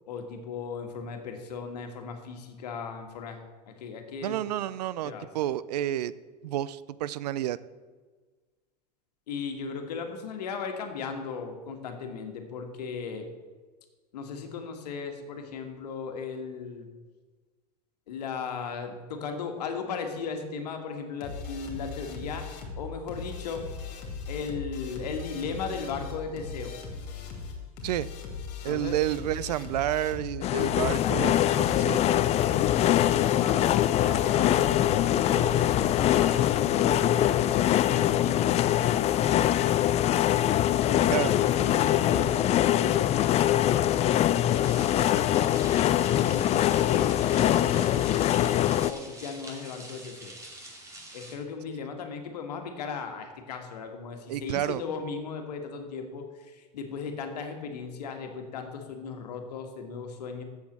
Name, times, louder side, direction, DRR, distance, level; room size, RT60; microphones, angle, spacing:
voice 1, 0.1-4.4 5.0-5.3 9.3-13.3 14.1-16.9 18.1-22.5 22.7-23.7 24.3-26.7 28.6-29.0 30.8-31.8 32.5-39.9 40.8-45.4 46.1-48.4 48.8-50.3 51.1-60.4, left 5 dB, 85° left, 5 dB, 1.6 m, -37 dB
voice 2, 4.2-6.1 6.4-7.6 27.8-28.1 28.6-32.0 41.1-41.3 54.3-54.8, right 13 dB, 85° right, 18 dB, 0.5 m, -30 dB
sound 1, 21.2-36.2, left 4 dB, 60° left, 2.6 m, -39 dB
sound 2, 30.4-48.9, left 12 dB, 35° left, 0.4 m, -23 dB
sound 3, 44.3-51.3, right 1 dB, 15° right, 2.5 m, -46 dB
7.4 x 7.2 x 7.3 m, 1.4 s
hypercardioid pair, 105°, 20 cm